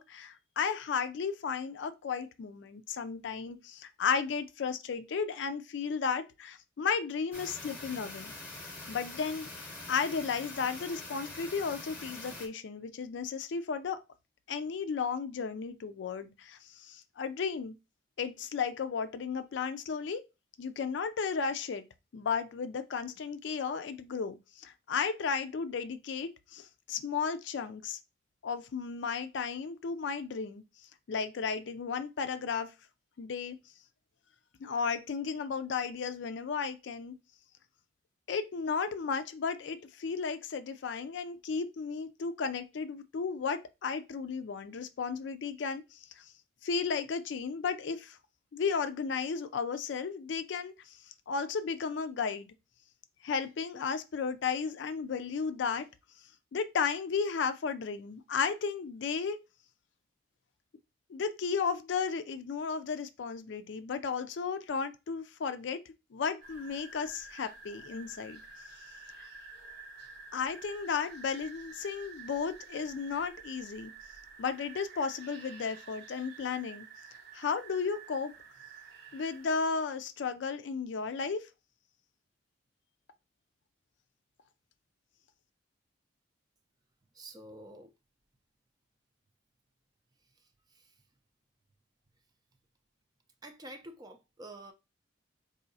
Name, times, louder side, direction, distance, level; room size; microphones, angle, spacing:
voice 1, 0.0-8.3 8.9-9.5 9.9-14.0 14.5-17.7 18.2-20.2 20.6-21.8 22.1-28.0 28.4-30.6 31.1-32.7 33.2-33.6 34.6-37.1 38.3-45.8 46.2-46.3 46.6-48.2 48.5-50.7 51.3-52.5 53.2-55.9 56.5-59.4 61.1-65.8 66.1-68.4 69.2-69.3 70.3-73.9 74.4-76.9 77.3-78.3 79.1-81.5, left 5 dB, 65° left, 0.4 m, -34 dB
sound 1, 7.3-12.5, left 2 dB, 10° left, 0.9 m, -44 dB
sound 2, 66.4-79.5, right 4 dB, 60° right, 0.8 m, -50 dB
voice 2, 87.1-87.9 90.3-91.0 93.4-94.7, right 1 dB, 20° right, 0.5 m, -49 dB
4.0 x 2.7 x 2.6 m
head